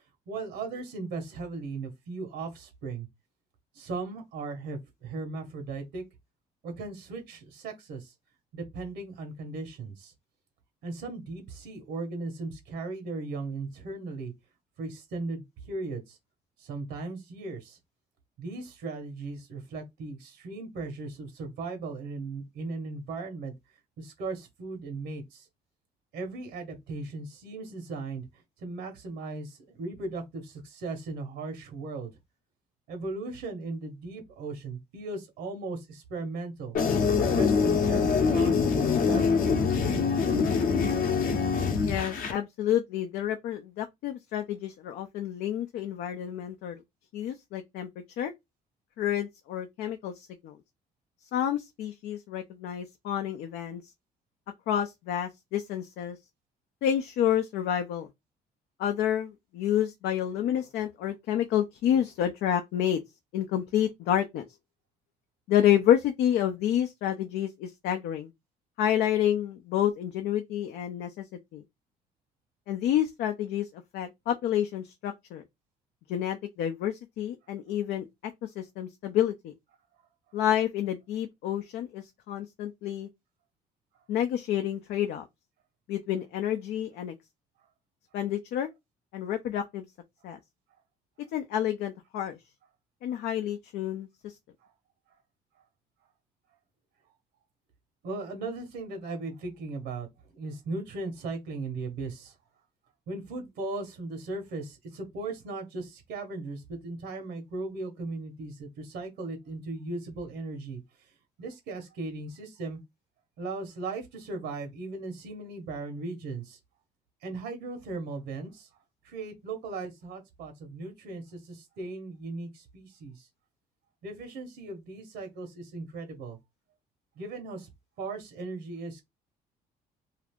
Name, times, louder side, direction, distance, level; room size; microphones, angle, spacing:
voice 1, 0.3-3.1 3.7-6.0 6.6-8.1 8.5-10.1 10.8-14.3 14.8-16.2 16.6-17.8 18.4-23.5 24.0-25.4 26.1-28.3 28.6-32.1 32.9-36.8 37.3-39.6 98.0-100.1 100.3-102.3 103.1-110.8 111.4-112.8 113.4-116.6 117.2-118.7 119.0-123.3 124.0-126.4 127.2-127.7 128.0-129.0, right 3 dB, 85° right, 1.1 m, -37 dB
sound 1, 36.7-42.3, left 5 dB, 55° left, 0.8 m, -24 dB
voice 2, 41.9-46.8 47.1-47.9 48.2-48.3 49.0-50.6 51.3-53.8 54.7-56.2 56.8-58.1 58.8-63.0 63.3-64.4 65.5-68.3 68.8-71.3 71.5-71.6 72.7-75.4 76.1-78.0 78.4-79.5 80.3-83.1 84.1-85.2 85.9-87.2 88.1-88.7 89.1-89.9 90.2-90.4 91.3-92.4 93.0-94.3, left 10 dB, 75° left, 0.6 m, -29 dB
2.8 x 2.4 x 3.5 m
cardioid pair, 110°, 17 cm